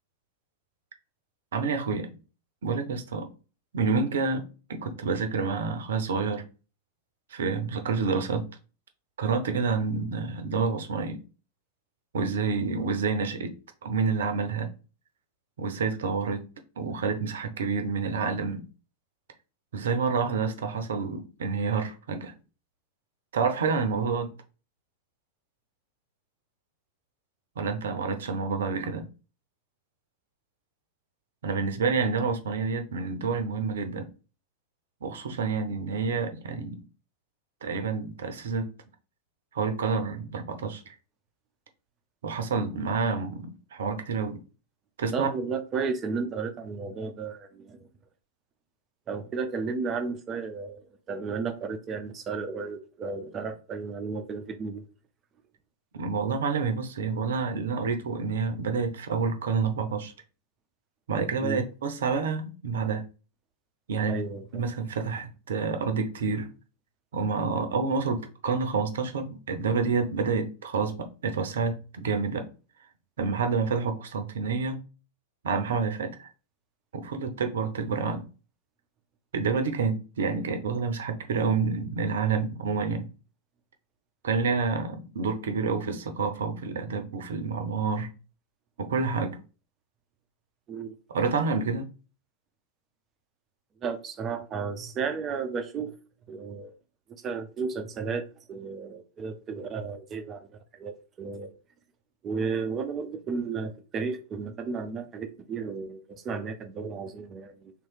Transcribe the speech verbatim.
عامل ايه يا اخويا؟ بقولك يا اسطى، من يومين كده كنت بذاكر مع اخويا الصغير في مذكرة الدراسات. قرأت كده عن الدولة العثمانية، وازاي وازاي نشأت ومين اللي عملها، وازاي اتطورت وخدت مساحات كبير من العالم، وازاي مرة واحدة يا اسطى حصل انهيار فجأة. تعرف حاجة عن الموضوع ده ولا انت ما قريتش عن الموضوع ده قبل كده؟ انا بالنسبة لي يعني الدولة العثمانية ديت من الدول المهمة جدا، وخصوصا يعني ان هي يعني تقريبا تأسست في أول القرن الأربعتاشر، وحصل معاه حوار كتير أوي. لا تسمع؟ والله كويس إن أنت قريت عن الموضوع ده يعني. لو كده كلمني عنه شوية. أنت بما إنك قريت يعني لسه قريب، لو تعرف أي معلومة كده فيدني بيها. والله يا معلم، بص إيه، والله اللي أنا قريته إن هي بدأت في أول القرن الأربعتاشر، بعد كده بدأت مم. تتوسع بقى بعدها. يعني أيوه فاهم. مثلا فتحت آه، أراضي كتير، ومع أول ما وصلت القرن الخمستاشر الدولة دي بدأت خلاص بقى اتوسعت جامد بقى، لما لحد ما فتحوا القسطنطينية على محمد الفاتح، وفضلت تكبر تكبر يعني. الدولة دي كانت يعني كانت واخدة مساحات كبيرة أوي من من العالم عموما يعني. كان ليها دور كبير أوي في الثقافة وفي الأدب وفي المعمار وكل حاجة. مم. قريت عنها قبل كده؟ لا بصراحة، بس يعني بشوف آه، مثلا في مسلسلات آه، كده بتبقى جايبة عنها حاجات آه، و- وأنا برضه كنا في التاريخ كنا خدنا عنها حاجات كتير، وبسمع إن هي كانت دولة عظيمة يعني.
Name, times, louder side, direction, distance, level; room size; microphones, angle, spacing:
voice 1, 1.5-2.1 2.6-3.3 3.7-6.4 7.3-8.5 9.2-11.2 12.1-13.5 13.8-14.7 15.6-16.4 16.8-18.6 19.7-22.3 23.3-24.3 27.6-29.0 31.4-34.1 35.0-36.8 37.6-38.7 39.5-40.9 42.2-44.4 45.0-45.3 55.9-60.1 61.1-63.0 63.9-64.2 64.5-66.5 67.1-72.4 73.2-74.8 75.4-76.3 76.9-78.2 79.3-83.1 84.2-88.1 88.8-89.4 91.1-91.9, right 5 dB, 65° right, 0.7 m, -28 dB
voice 2, 45.1-47.9 49.1-54.8 61.4-61.6 64.1-64.7 90.7-91.0 93.8-96.0 96.3-96.7 97.2-100.5 100.7-101.5 102.2-107.7, right 5 dB, 30° right, 0.6 m, -33 dB
3.3 x 3.1 x 4.6 m
figure-of-eight pair, 90°, 0 cm